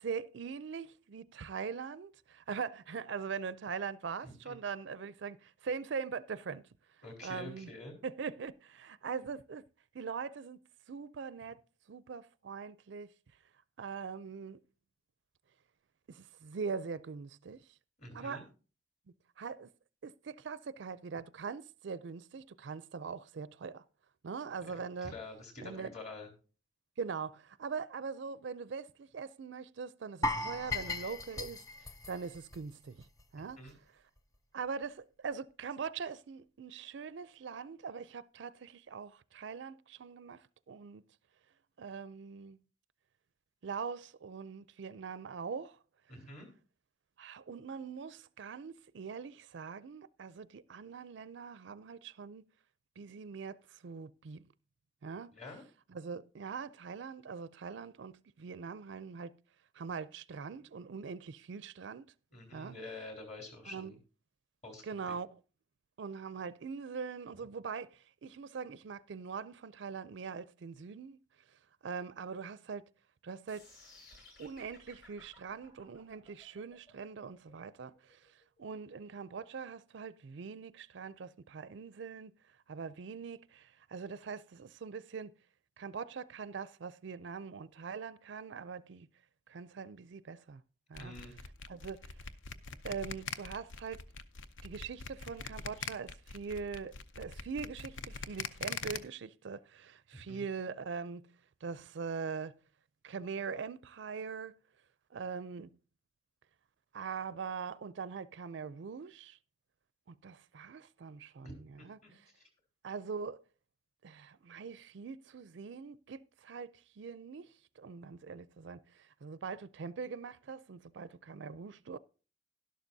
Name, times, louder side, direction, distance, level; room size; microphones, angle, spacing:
voice 1, 0.0-6.6 7.2-7.7 8.0-9.6 9.9-11.6 11.9-13.1 13.8-14.6 16.1-17.6 18.1-18.5 19.4-19.7 20.0-23.8 24.2-25.1 25.6-25.9 27.0-33.1 33.3-33.7 34.5-41.0 41.8-42.6 43.6-45.8 47.2-52.4 53.0-54.5 55.0-55.3 55.9-59.3 59.7-62.1 62.5-62.8 63.7-64.0 64.8-65.4 66.0-71.2 71.8-72.9 73.2-73.7 74.4-82.3 82.7-85.3 85.8-89.1 89.5-90.6 90.9-91.1 91.7-92.1 92.8-94.0 94.6-102.6 103.0-104.6 105.1-105.7 106.9-109.4 110.1-112.3 112.8-113.4 114.0-122.0, right 5 dB, 60° right, 0.4 m, -42 dB
voice 2, 4.2-4.5 7.0-8.0 18.0-18.4 24.6-24.7 25.0-26.3 33.4-33.7 46.1-46.5 55.3-55.6 62.3-64.0 64.6-65.2 91.0-91.3 100.1-100.4 111.4-111.5 111.8-112.4, left 2 dB, 35° left, 3.4 m, -47 dB
sound 1, 30.2-33.2 33.5-33.7 34.2-34.3, left 2 dB, 15° left, 0.5 m, -37 dB
sound 2, 73.5-79.5, left 2 dB, 55° left, 7.2 m, -59 dB
sound 3, 91.0-99.0, left 5 dB, 70° left, 0.7 m, -42 dB
11.5 x 11.5 x 2.7 m
head